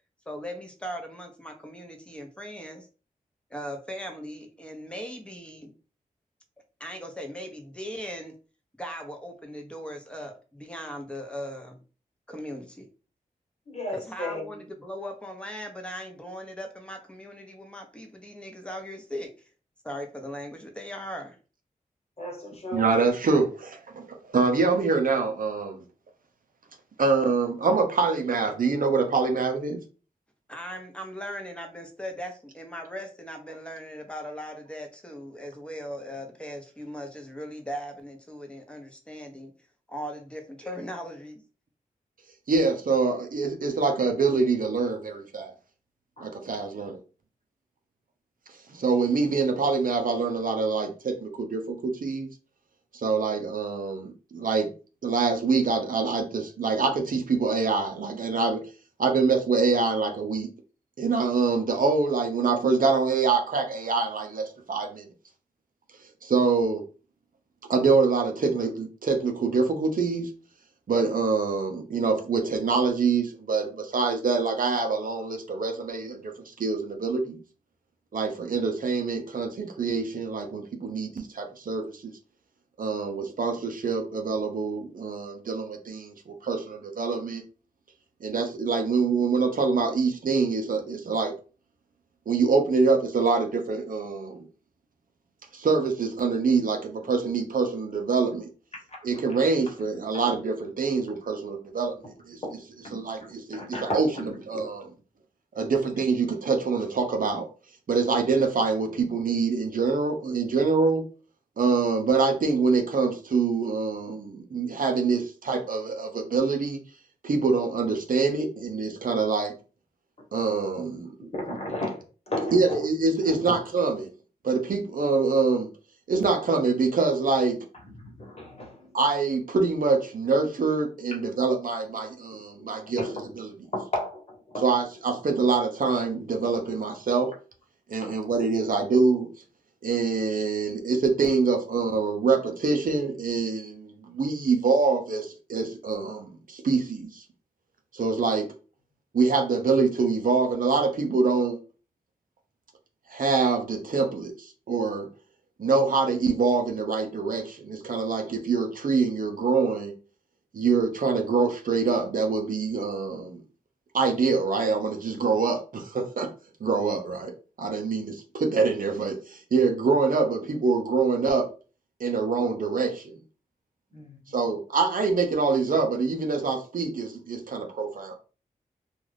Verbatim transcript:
So let me start amongst my community and friends, uh, family, and maybe, I ain't gonna say maybe, then God will open the doors up beyond the uh, community. Yes, Cause how I wanted to blow up online, but I ain't blowing it up in my community with my people. These niggas out here sick. Sorry for the language, but they are. That's the truth. No, that's true. Um, yeah, I'm here now. Um, um, I'm a polymath. Do you know what a polymath is? I'm I'm learning. I've been studying. That's in my resting. I've been learning about a lot of that too, as well. Uh, the past few months, just really diving into it and understanding all the different terminologies. Yeah, so it's, it's like an ability to learn very fast, like a fast learner. So with me being a polymath, I learned a lot of like technical difficulties. So like um like the last week, I I, I just like I could teach people A I, like, and I I've, I've been messing with A I in like a week. And I um the old like when I first got on A I, I cracked A I in like less than five minutes. So I deal with a lot of technical technical difficulties. But, um, you know, with technologies, but besides that, like I have a long list of resumes of different skills and abilities, like for entertainment, content creation, like when people need these type of services, uh, with sponsorship available, uh, dealing with things for personal development. And that's like when, when I'm talking about each thing, it's, a, it's like when you open it up, it's a lot of different um, services underneath. Like if a person needs personal development, it can range for a lot of different things with personal development. It's, it's, it's a, like it's, it's an ocean of, um, of different things you can touch on and talk about. But it's identifying what people need in general. In general, um, but I think when it comes to um, having this type of, of ability, people don't understand it, and it's kind of like, um, yeah, it, it's it's not common. But people, uh, um, it's not common because like. I pretty much nurtured and developed my my um, my gifts and abilities. So I I spent a lot of time developing myself and, and what it is I do, and it's a thing of uh, repetition, and we evolve as as um, species. So it's like we have the ability to evolve, and a lot of people don't have the templates or know how to evolve in the right direction. It's kind of like if you're a tree and you're growing, you're trying to grow straight up. That would be um, ideal, right? I want to just grow up. Grow up, right? I didn't mean to put that in there, but yeah, growing up, but people are growing up in the wrong direction. Mm-hmm. So I, I ain't making all these up, but even as I speak, it's, it's kind of profound.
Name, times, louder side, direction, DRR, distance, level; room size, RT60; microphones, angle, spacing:
voice 1, 0.3-2.9 3.5-5.7 6.8-8.3 8.8-11.8 12.3-12.9 13.9-19.3 19.8-21.4 30.5-39.5 39.9-41.4, equal, 5° left, 3 dB, 0.8 m, -38 dB
voice 2, 13.7-14.6 22.2-22.9 46.2-46.3 46.9-47.0 100.1-100.3 102.4-102.5 102.8-104.7 121.2-122.0 122.3-122.8 123.5-123.6 128.0-128.9 132.6-133.2 133.7-134.7 138.0-138.1 173.9-174.2, left 1 dB, 40° left, 0 dB, 1.2 m, -34 dB
voice 3, 22.7-25.8 27.0-29.8 42.5-45.5 46.2-47.0 48.7-52.3 53.0-54.7 55.0-58.6 59.0-60.5 61.0-65.1 66.2-66.8 67.7-70.3 70.9-77.4 78.1-82.1 82.8-87.4 88.2-91.3 92.3-94.5 95.5-98.5 99.0-102.0 102.3-102.4 102.9-104.1 104.5-104.9 105.5-107.5 107.9-111.0 111.6-116.8 117.2-119.5 120.3-121.1 122.5-124.1 124.4-125.7 126.1-127.6 128.9-133.0 133.4-133.5 134.6-137.3 137.9-139.3 139.8-147.2 147.9-148.5 149.1-151.6 153.1-155.1 155.6-159.9 160.5-163.4 163.9-166.3 166.6-167.3 167.6-171.5 172.0-173.1 174.3-178.1, right 4 dB, 65° right, 4 dB, 0.6 m, -25 dB
2.4 x 2.3 x 3.3 m, 0.35 s
cardioid pair, 45°, 16 cm